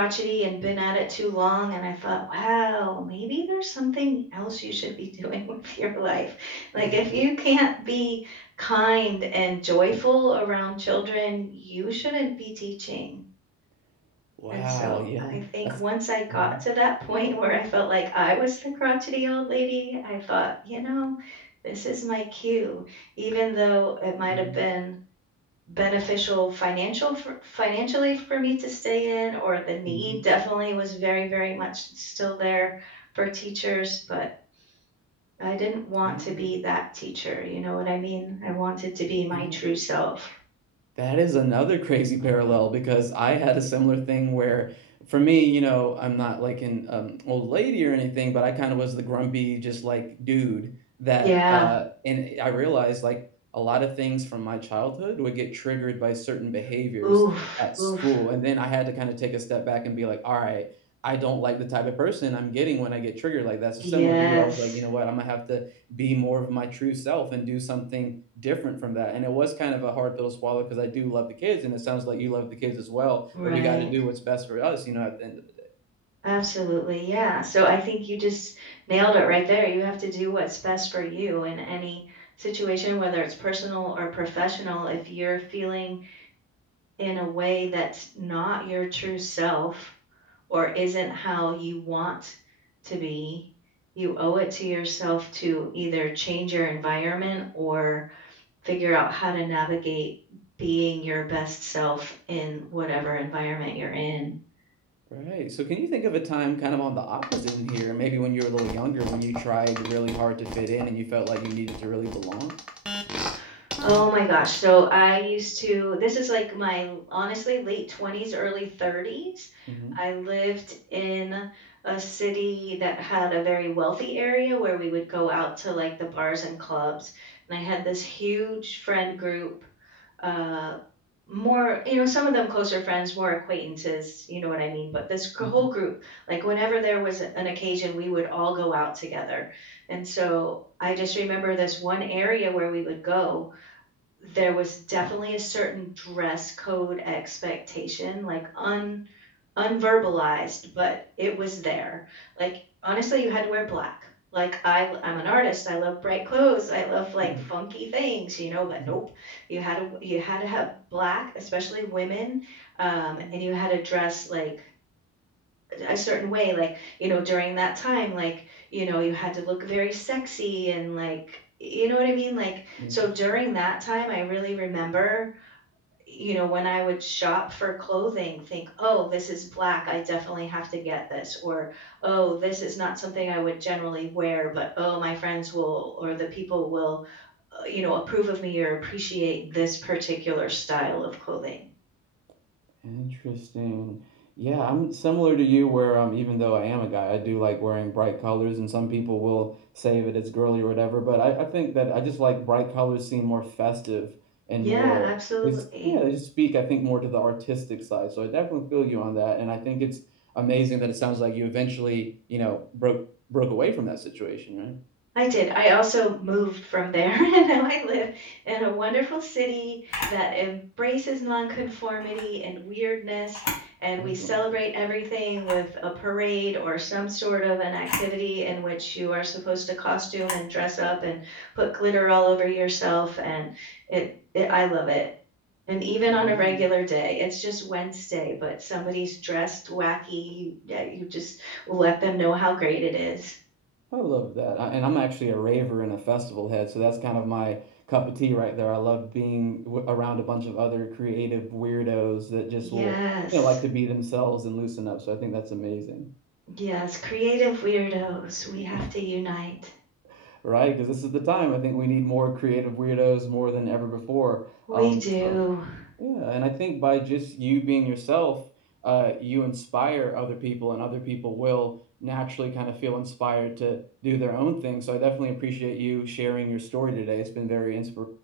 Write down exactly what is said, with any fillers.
crotchety and been at it too long, and I thought, wow, maybe there's something else you should be doing with your life. Like, if you can't be kind and joyful around children, you shouldn't be teaching. And Wow, so yeah, I think that's once I got mhm. to that point where I felt like I was the crotchety old lady, I thought, you know, this is my cue. Even though it might have Mhm. been beneficial financial for, financially for me to stay in, or the need Mhm. definitely was very, very much still there for teachers, but I didn't want to Yeah. be that teacher. You know what I mean? I wanted to be my Yeah. true self. That is another crazy parallel because I had a similar thing where for me, you know, I'm not like an um, old lady or anything, but I kind of was the grumpy, just like dude that, Yeah. uh, and I realized like a lot of things from my childhood would get triggered by certain behaviors Oof, at oof. school. And then I had to kind of take a step back and be like, all right, I don't like the type of person I'm getting when I get triggered like that. So similar to you, I was like, you Yes. know what, I'm gonna have to be more of my true self and do something different from that. And it was kind of a hard pill to swallow because I do love the kids, and it sounds like you love the kids as well. But we got to Right. do what's best for us, you know, at the end of the day. Absolutely. Yeah. So I think you just nailed it right there. You have to do what's best for you in any situation, whether it's personal or professional. If you're feeling in a way that's not your true self or isn't how you want to be, you owe it to yourself to either change your environment or figure out how to navigate being your best self in whatever environment you're in. Right. So can you think of a time kind of on the opposite in here, maybe when you were a little younger, when you tried really hard to fit in and you felt like you needed to really belong? Oh my gosh. So I used to, this is like my honestly late twenties, early thirties. Hmm. I lived in a city that had a very wealthy area where we would go out to like the bars and clubs. And I had this huge friend group, uh, more, you know, some of them closer friends, more acquaintances, you know what I mean? But this gr- whole Hmm. group, like whenever there was an occasion, we would all go out together. And so I just remember this one area where we would go, there was definitely a certain dress code expectation, like un unverbalized, but it was there. Like honestly, you had to wear black. Like I I'm an artist. I love bright clothes. I love like Hmm. funky things, you know, but nope. You had to you had to have black, especially women. Um, and you had to dress like a certain way, like, you know, during that time, like, you know, you had to look very sexy and like, you know what I mean? Like, so Yeah. during that time, I really remember, you know, when I would shop for clothing, think, oh, this is black, I definitely have to get this. Or, oh, this is not something I would generally wear, but oh, my friends will, or the people will, uh, you know, approve of me or appreciate this particular style of clothing. Interesting. Yeah, I'm similar to you where um even though I am a guy, I do like wearing bright colors and some people will say that it's girly or whatever, but I, I think that I just like bright colors seem more festive and Yeah, more it's absolutely. yeah, they just speak I think more to the artistic side. So I definitely feel you on that. And I think it's amazing that it sounds like you eventually, you know, broke broke away from that situation, right? I did. I also moved from there, and now I live in a wonderful city that embraces nonconformity and weirdness, and we Oh, celebrate everything with a parade or some sort of an activity in which you are supposed to costume and dress up and put glitter all over yourself, and it, it I love it. And even on a yeah. regular day, it's just Wednesday, but somebody's dressed wacky, you, yeah, you just let them know how great it is. I love that. I, and I'm actually a raver and a festival head, so that's kind of my cup of tea right there. I love being w- around a bunch of other creative weirdos that just will, you know, like Yes. to be themselves and loosen up. So I think that's amazing. Yes, creative weirdos. We have to unite. Right? Because this is the time. I think we need more creative weirdos more than ever before. We Um, so do. yeah, and I think by just you being yourself, uh, you inspire other people, and other people will naturally kind of feel inspired to do their own thing. So I definitely appreciate you sharing your story today. It's been very inspir-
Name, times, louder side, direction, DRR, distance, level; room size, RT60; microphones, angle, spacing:
voice 1, 0.0-13.2 14.5-15.0 15.3-25.0 25.7-34.2 35.4-40.3 51.2-51.7 57.0-58.2 63.8-64.7 73.3-73.9 76.2-86.3 87.0-89.9 90.5-92.3 92.8-93.4 93.9-98.3 98.6-100.1 100.6-104.3 113.3-120.6 120.9-129.5 130.2-130.8 131.3-140.5 140.8-143.7 144.2-149.0 149.6-152.5 152.8-164.7 165.7-171.2 171.6-175.5 176.1-187.3 187.5-191.6 204.6-206.0 215.1-234.0 234.3-235.1 235.7-243.3 252.6-253.3 256.5-259.7 264.7-265.9, right 2 dB, 40° right, -1 dB, 1.6 m, -26 dB
voice 2, 14.4-15.7 16.3-16.6 24.3-24.6 29.9-30.2 36.0-36.4 39.3-39.6 41.0-44.8 45.1-50.7 51.0-53.2 53.5-57.1 57.6-60.7 61.0-65.6 65.9-68.1 68.4-75.4 105.1-112.5 119.7-120.0 135.4-135.6 157.2-157.4 158.8-159.0 163.1-163.5 172.8-172.9 192.8-194.0 194.4-204.1 204.5-205.1 205.4-205.6 205.8-210.0 210.3-213.0 213.3-214.7 224.0-224.3 236.1-236.2 236.5-236.6 243.9-247.6 247.9-252.9 253.3-256.1 258.5-258.8 260.1-264.4 264.7-265.4 266.0-268.4 268.8-271.7 272.0-278.0, right 7 dB, 80° right, 6 dB, 0.7 m, -26 dB
sound 1, 107.2-107.8 108.4-110.8 111.3-113.4 113.7-114.0 114.4-114.6, equal, 5° right, 0.3 m, -33 dB
Camera, 219.9-220.2 222.0-222.3 223.2-223.7 224.2-224.3 225.3-225.7 227.7-228.1 230.2-230.5, left 3 dB, 65° left, 1.1 m, -32 dB
3.0 x 2.8 x 3.1 m, 0.36 s
cardioid pair, 150°, 29 cm